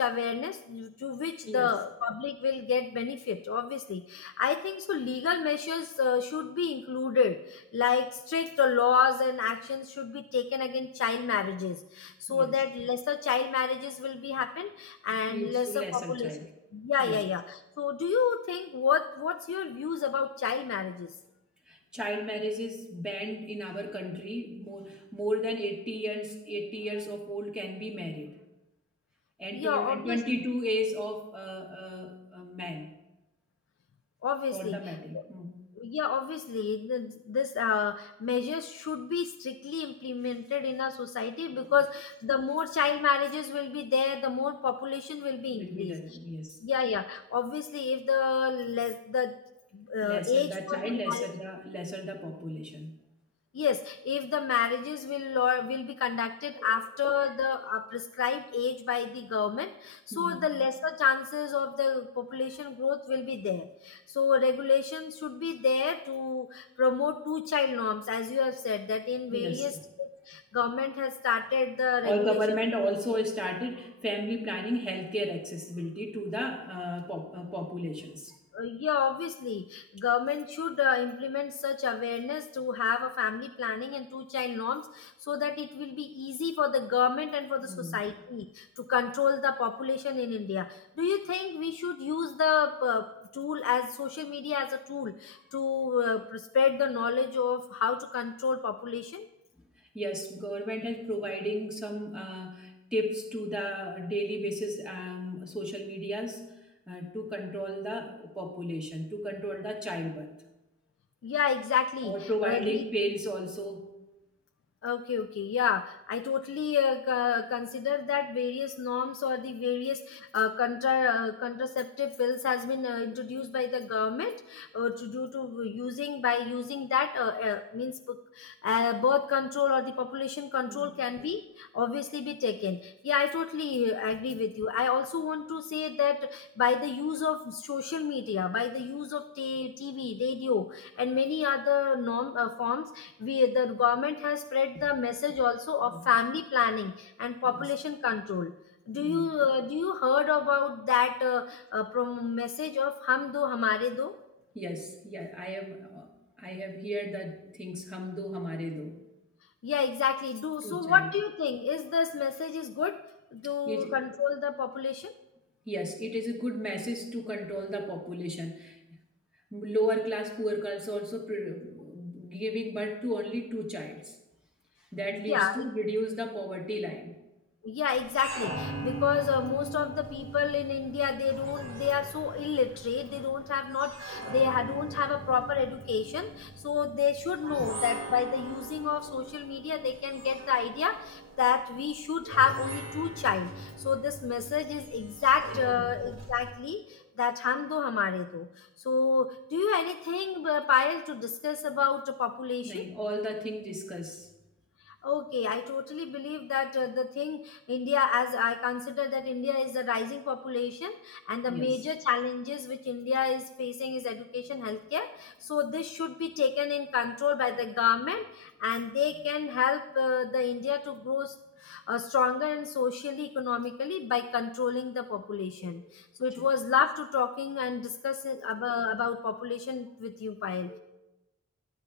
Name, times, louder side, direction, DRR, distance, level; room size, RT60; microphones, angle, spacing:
voice 1, 0.0-16.3 16.7-21.1 29.5-30.2 34.2-35.0 35.8-46.2 46.6-49.3 49.7-51.3 53.5-72.4 78.5-93.1 93.3-99.3 111.2-112.8 114.8-148.5 148.9-154.2 159.6-163.0 163.3-165.1 175.1-175.7 177.6-202.9 204.8-230.8, left 7 dB, 65° left, 8 dB, 0.3 m, -29 dB
voice 2, 15.3-16.4 17.0-17.2 21.7-28.3 29.4-32.9 34.5-35.6 41.5-41.7 45.5-46.6 50.0-52.9 56.5-56.7 60.1-60.5 69.3-69.6 72.0-78.4 87.6-88.0 99.9-106.5 106.9-110.3 112.0-113.9 130.7-131.0 145.8-146.1 147.4-147.6 148.9-149.3 154.5-156.1 156.4-159.0 160.6-161.0 163.6-163.9 165.7-168.8 169.5-174.1 174.9-177.2 195.5-195.9 197.0-197.1 202.6-204.3 211.5-211.8 225.6-225.9 226.4-226.5 228.3-228.4 230.7-230.8, equal, 5° right, 0 dB, 1.2 m, -34 dB
sound 1, 177.9-196.5, right 2 dB, 75° right, 2.2 m, -41 dB
12.5 x 9.9 x 2.3 m, 0.96 s
head